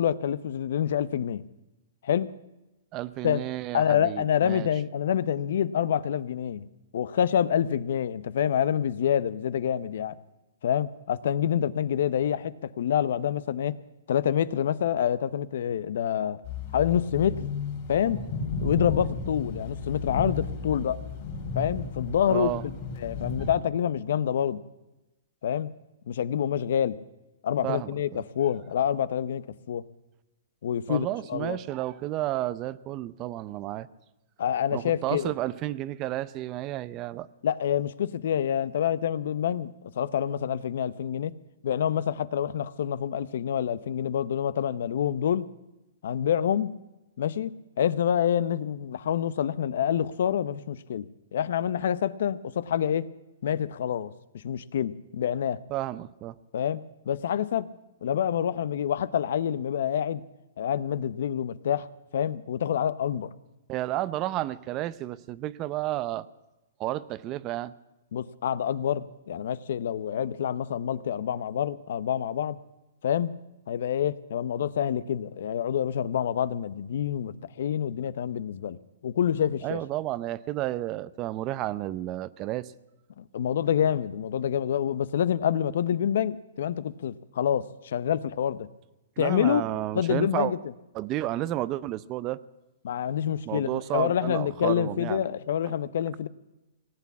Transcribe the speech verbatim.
له هتكلفه رينج ألف جنيه. حلو؟ ألف جنيه انا انا رامي تنج... انا رامي تنجيد أربعة آلاف جنيه وخشب ألف جنيه، انت فاهم؟ انا رامي بزياده بزياده جامد يعني، فاهم؟ اصل تنجيد انت بتنجد ايه؟ ده هي حته كلها على بعضها مثلا ايه ثلاثة متر مثلا، ثلاثة متر ايه ده حوالي نص متر، فاهم؟ ويضرب بقى في الطول يعني نص متر عرض في الطول بقى، فاهم؟ في الظهر اه فبتاع التكلفه مش جامده برضه، فاهم؟ مش هتجيب قماش غالي أربعة آلاف جنيه فاهمك. يكفوها، لا أربعة آلاف جنيه يكفوها ويفيدوا ان خلاص شاء الله. ماشي لو كده زي الفل طبعا انا معاك. انا انا شايف كنت كده. اصرف ألفين جنيه كراسي، ما هي هي بقى. لا هي مش قصه ايه، هي انت بقى تعمل بالبنك صرفت عليهم مثلا ألف جنيه ألفين جنيه، بعناهم مثلا حتى لو احنا خسرنا فيهم ألف جنيه ولا ألفين جنيه برضه اللي هم ثمن ملوهم دول هنبيعهم. ماشي، عرفنا بقى ايه إن نحاول نوصل ان احنا لاقل خساره، مفيش مشكله يعني احنا عملنا حاجه ثابته قصاد حاجه ايه ماتت خلاص، مش مشكله بعناها، فاهمك فاهم. فاهم؟ بس حاجه ثابته. ولا بقى بنروح لما يجي، وحتى العيل لما يبقى قاعد قاعد مدد رجله مرتاح، فاهم؟ وتاخد عدد اكبر. هي القعده راحه عن الكراسي، بس الفكره بقى حوار التكلفه يعني. بص قاعده اكبر يعني ماشي، لو عيال بتلعب مثلا مالتي اربعه مع بعض اربعه مع بعض، فاهم؟ هيبقى ايه، هيبقى الموضوع سهل كده يعني، يقعدوا يا باشا اربعه مع بعض ممددين ومرتاحين والدنيا تمام بالنسبه لهم وكله شايف ايوه الشاشه. طبعا هي كده تبقى مريحه عن الكراسي. الموضوع ده جامد، الموضوع ده جامد، بس لازم قبل ما تودي البين بانج تبقى انت كنت خلاص شغال في الحوار ده لا تعمله. ما مش تودي البين هينفع بانج ت- اوديه، انا لازم اوديهم الاسبوع ده. ما عنديش مشكله. موضوع الحوار صعب اللي احنا انا بنتكلم اخرهم فيه ده، يعني. الحوار اللي احنا بنتكلم فيه ده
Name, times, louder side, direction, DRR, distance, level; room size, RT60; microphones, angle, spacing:
voice 1, 0.0-1.4 2.0-2.3 3.2-3.4 3.7-6.7 6.9-10.2 10.6-13.8 14.1-16.4 16.7-17.5 17.9-18.2 18.6-21.0 21.5-22.5 23.0-24.6 25.4-25.7 26.1-26.9 27.4-29.8 30.6-31.6 34.4-35.3 37.4-41.3 41.6-45.4 46.0-46.7 47.2-51.1 51.3-53.1 53.4-54.1 54.4-55.6 56.5-57.7 58.0-60.2 60.6-61.9 62.1-63.3 68.1-72.6 73.0-73.3 73.7-78.8 79.0-79.8 83.2-88.7 89.2-89.6 89.9-90.6 92.8-96.3, left 9 dB, 65° left, 18 dB, 0.7 m, -27 dB
voice 2, 2.9-4.7 22.3-22.6 27.6-28.2 30.9-33.9 34.7-37.3 55.7-56.4 63.7-66.3 66.8-67.7 79.6-82.7 89.2-90.5 90.9-92.4 93.5-95.2, right 15 dB, 30° right, 18 dB, 0.5 m, -31 dB
sound 1, 16.4-23.6, left 4 dB, 40° left, 3.7 m, -34 dB
18.0 x 8.5 x 8.3 m, 1.0 s
hypercardioid pair, 150°, 0 cm